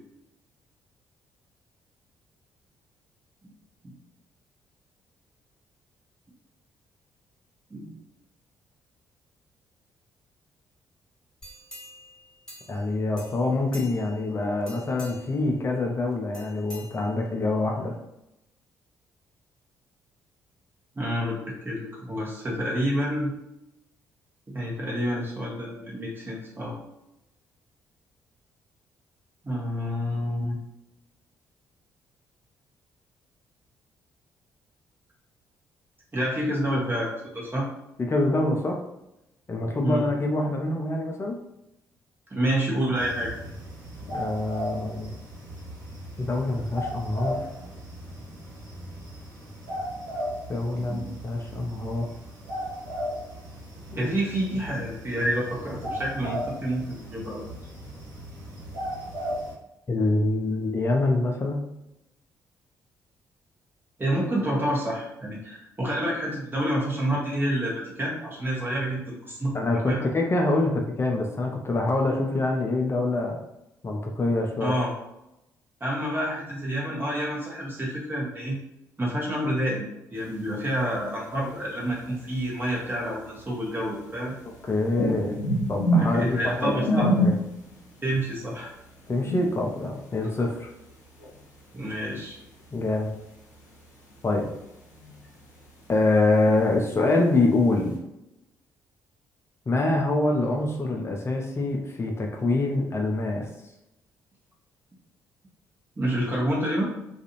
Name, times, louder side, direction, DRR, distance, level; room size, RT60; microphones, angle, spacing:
sound 1, 11.4-12.9 13.2-14.2 14.6-15.4 16.3-17.4 17.9-18.0, equal, 5° left, 1.1 m, -46 dB
voice 1, 12.7-17.9 38.0-38.8 39.5-41.4 44.1-45.1 46.2-47.4 50.5-52.1 53.9-54.1 59.9-61.6 69.5-73.4 73.8-74.8 84.7-85.4 85.7-87.3 89.1-90.7 92.7-93.1 94.2-94.5 95.9-98.0 99.7-103.5, left 2 dB, 30° left, 1 dB, 0.5 m, -25 dB
voice 2, 20.9-23.3 24.5-26.8 29.4-30.6 36.1-37.7 39.8-40.1 42.3-43.3 50.7-51.2 54.0-57.4 64.0-70.0 74.6-74.9 75.8-78.6 79.0-84.3 86.0-87.1 88.0-88.7 91.7-92.4 106.0-106.9, equal, 25° right, -4 dB, 0.9 m, -28 dB
sound 2, 42.9-59.5, equal, 50° right, 1.4 m, -37 dB
sound 3, 80.2-81.0 81.3-91.9 92.3-93.8 94.1-97.9, equal, 90° left, 0.5 m, -29 dB
2.5 x 2.4 x 2.9 m, 0.87 s
figure-of-eight pair, 45°, 9 cm